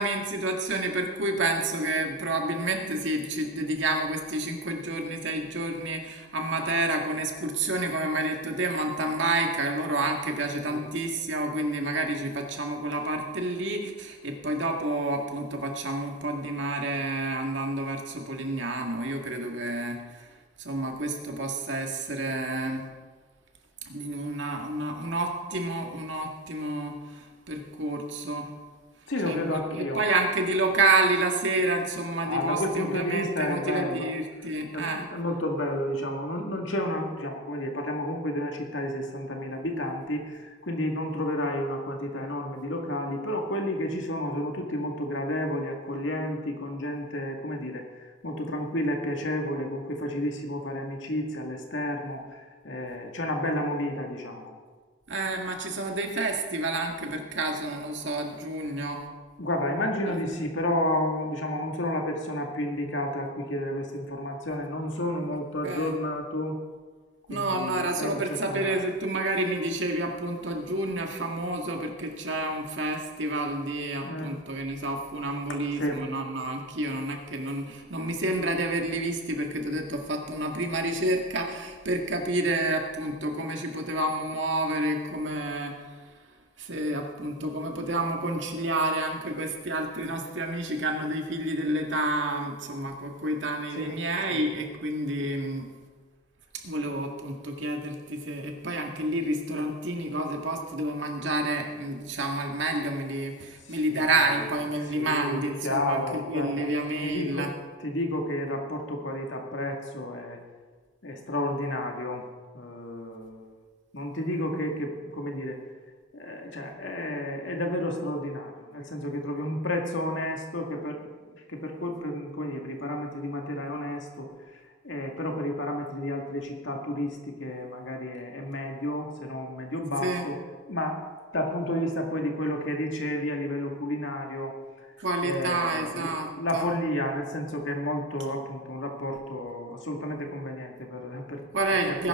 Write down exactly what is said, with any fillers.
in situazioni per cui penso che probabilmente sì, ci dedichiamo questi cinque giorni, sei giorni a Matera con escursioni come mi hai detto te, mountain bike, a loro anche piace tantissimo, quindi magari ci facciamo quella parte lì e poi dopo appunto facciamo un po' di mare andando verso Polignano. Io credo che insomma questo possa essere una, una, un ottimo, un ottimo percorso. Sì, lo credo anche io. E poi anche di locali la sera, insomma, di ah, posti ovviamente inutile dirti. È, eh. è molto bello, diciamo, non, non c'è una, diciamo, come dire, parliamo comunque di una città di sessantamila abitanti, quindi non troverai una quantità enorme di locali, però quelli che ci sono sono tutti molto gradevoli, accoglienti, con gente, come dire, molto tranquilla e piacevole, con cui è facilissimo fare amicizia all'esterno, eh, c'è una bella movida, diciamo. Eh, ma ci sono dei festival anche per caso, non lo so, a giugno? Guarda, immagino di sì, però diciamo non sono la persona più indicata a cui chiedere questa informazione, non sono molto aggiornato. No, no, era solo per sapere se tu magari mi dicevi appunto a giugno è famoso perché c'è un festival di appunto, mm. che ne so, funambulismo, sì. no, no, anch'io non è che non, non mi sembra di averli visti perché ti ho detto ho fatto una prima ricerca per capire appunto come ci potevamo muovere, come, se, appunto, come potevamo conciliare anche questi altri nostri amici che hanno dei figli dell'età insomma coetanei dei miei e quindi volevo appunto chiederti se e poi anche lì ristorantini, cose, posti dove mangiare diciamo al meglio me li, me li darai, poi me li mandi insomma anche quelli via mail. Ti dico che il rapporto qualità-prezzo è è straordinario, eh, non ti dico che, che come dire, eh, cioè è, è davvero straordinario, nel senso che trovi un prezzo onesto che per, che per, per, come dire, per i parametri di Matera è onesto, eh, però per i parametri di altre città turistiche magari è, è medio, se non medio-basso, sì. ma dal punto di vista poi di quello che ricevi a livello culinario, qualità, eh, esatto. La follia, nel senso che è molto appunto un rapporto assolutamente conveniente per, per... Guarda,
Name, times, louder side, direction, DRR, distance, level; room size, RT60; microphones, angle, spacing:
voice 1, 0.0-20.3 20.6-22.9 23.9-28.5 29.2-35.0 55.1-59.0 60.1-60.2 65.3-65.4 65.6-65.9 67.3-85.8 86.6-95.7 96.5-107.5 130.0-130.2 135.0-136.7 141.5-142.1, right 2 dB, 80° right, 2 dB, 2.0 m, -29 dB
voice 2, 10.5-10.9 29.1-30.1 32.2-34.1 34.7-47.8 48.2-54.5 59.4-66.6 67.3-68.9 74.0-74.3 75.5-76.0 88.6-88.7 93.7-94.5 103.7-106.7 107.0-107.5 107.8-110.4 111.0-112.2 112.5-113.5 113.9-115.6 116.1-124.6 124.8-130.4 130.7-131.1 131.3-134.5 135.2-141.4 141.9-142.1, left 1 dB, 90° left, 2 dB, 2.1 m, -31 dB
19.5 x 11.0 x 3.8 m, 1.4 s
head